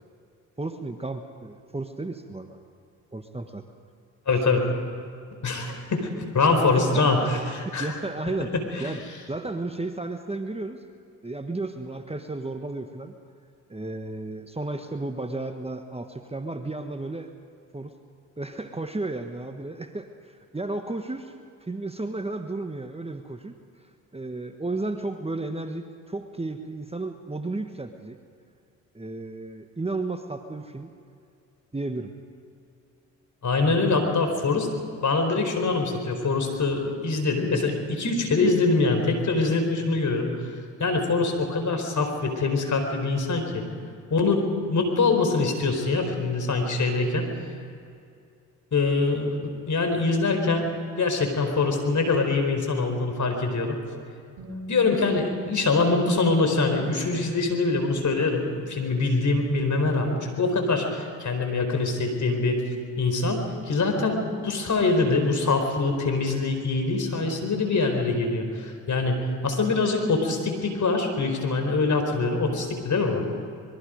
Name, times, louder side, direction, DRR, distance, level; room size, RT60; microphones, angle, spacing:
voice 1, 0.6-2.6 3.1-3.6 4.3-4.4 6.7-7.3 7.8-8.5 8.8-9.0 9.3-10.8 11.2-13.1 13.7-17.3 17.7-17.9 18.4-21.3 21.6-23.5 24.1-28.2 28.9-30.9 31.7-32.1, right 2 dB, 15° right, 7 dB, 1.4 m, -33 dB
voice 2, 4.3-4.7 5.4-7.9 8.3-8.8 33.4-34.7 35.0-40.3 40.8-43.6 44.1-47.3 48.7-49.3 49.7-50.7 51.0-53.8 54.7-62.6 63.0-73.2, left 3 dB, 45° left, 5 dB, 4.8 m, -24 dB
Bass guitar, 54.4-60.6, equal, 75° right, 3.4 m, -43 dB
25.5 x 22.0 x 5.3 m, 2.4 s
hypercardioid pair, 50°, 41 cm